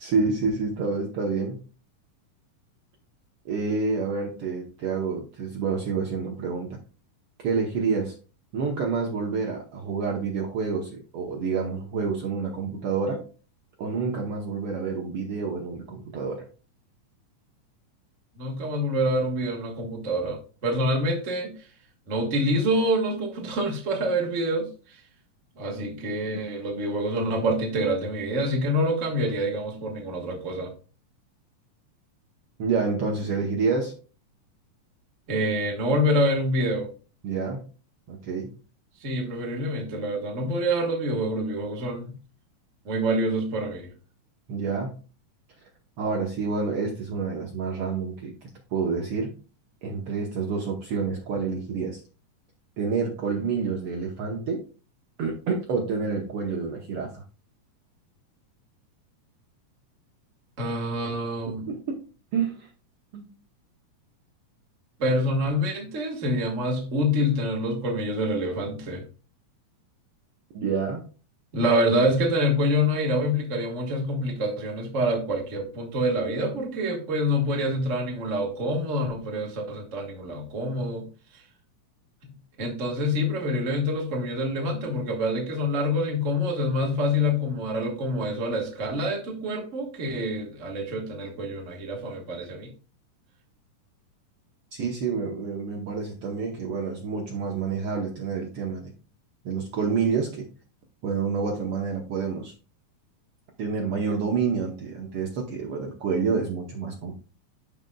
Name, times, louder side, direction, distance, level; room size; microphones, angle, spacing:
voice 1, 0.0-1.6 3.4-6.8 7.4-8.1 8.5-13.2 13.8-16.5 32.6-33.9 37.2-37.7 38.1-38.5 44.5-45.0 46.0-48.3 48.7-49.3 49.8-52.0 52.8-54.6 55.2-57.2 61.5-62.0 62.3-62.7 63.1-63.3 70.5-71.0 94.7-98.9 99.4-100.5 101.0-102.5 103.6-107.1, right 5 dB, 85° right, 1.2 m, -28 dB
voice 2, 18.4-21.5 22.1-25.0 25.6-30.7 35.3-36.9 39.0-42.2 42.8-43.9 60.6-61.7 65.0-69.0 71.5-81.1 82.6-92.7, equal, 45° right, 0.9 m, -26 dB
11.5 x 5.2 x 2.2 m
omnidirectional pair, 3.9 m